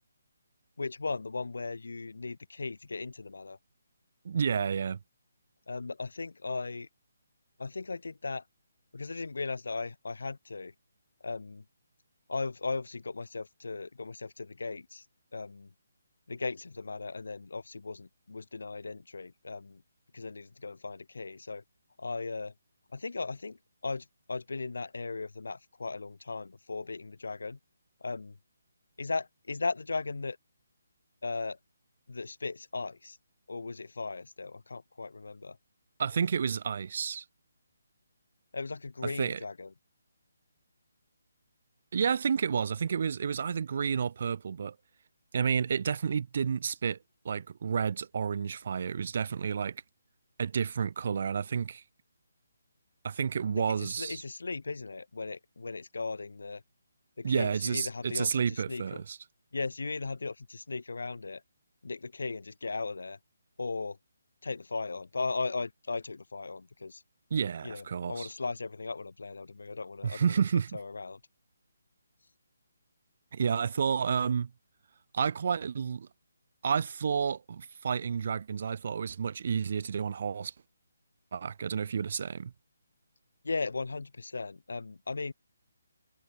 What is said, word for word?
Which one? The one where you need the key to get into the manor? Yeah, yeah. Um, I think I I think I did that because I didn't realize that I I had to. Um, I've I obviously got myself to got myself to the gates, um, the gates of the manor, and then obviously wasn't was denied entry, um, because I needed to go and find a key. So I uh I think I, I think I'd I'd been in that area of the map for quite a long time before beating the dragon. Um, is that is that the dragon that uh that spits ice, or was it fire still? I can't quite remember. I think it was ice. It was like a I green think dragon. yeah, I think it was. I think it was it was either green or purple, but I mean, it definitely didn't spit like red, orange fire. It was definitely like a different color, and I think I think it I think it's a, it's was asleep, isn't it? When it when it's guarding the the yeah, key. it's So you either just have the it's option to asleep at sneak. first. Yes, you either have the option to sneak around it, nick the key, and just get out of there, or take the fight on. But I I, I, I took the fight on because Yeah, of yeah, I want to course. slice everything up when I'm playing Elden Ring. I don't want to I don't want to tiptoe around. Yeah, I thought um I quite l- I thought fighting dragons, I thought it was much easier to do on horseback. I don't know if you were the same. Yeah, one hundred percent. Um, I mean,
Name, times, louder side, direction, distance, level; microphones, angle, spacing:
voice 1, 0.8-3.6 5.7-6.9 7.6-8.4 8.9-10.7 11.2-11.6 12.3-15.0 15.3-15.7 16.3-19.8 20.1-21.6 22.0-22.5 22.9-27.6 28.0-28.4 29.0-30.4 31.2-31.6 32.1-33.2 33.5-35.6 38.5-39.7 53.5-56.6 57.2-59.0 59.5-61.4 61.8-63.2 63.6-64.0 64.4-67.0 67.6-70.3 70.7-71.2 83.4-85.3, left 3 dB, 85° left, 5.1 m, -37 dB
voice 2, 4.2-5.0 36.0-37.2 39.0-39.4 41.9-44.8 45.3-47.0 47.2-49.8 50.4-51.8 53.0-54.2 57.2-59.2 67.3-68.3 70.0-70.8 73.3-74.5 75.1-76.1 76.6-80.5 81.3-82.5, right 6 dB, 35° right, 0.4 m, -30 dB
hypercardioid pair, 180°, 0 cm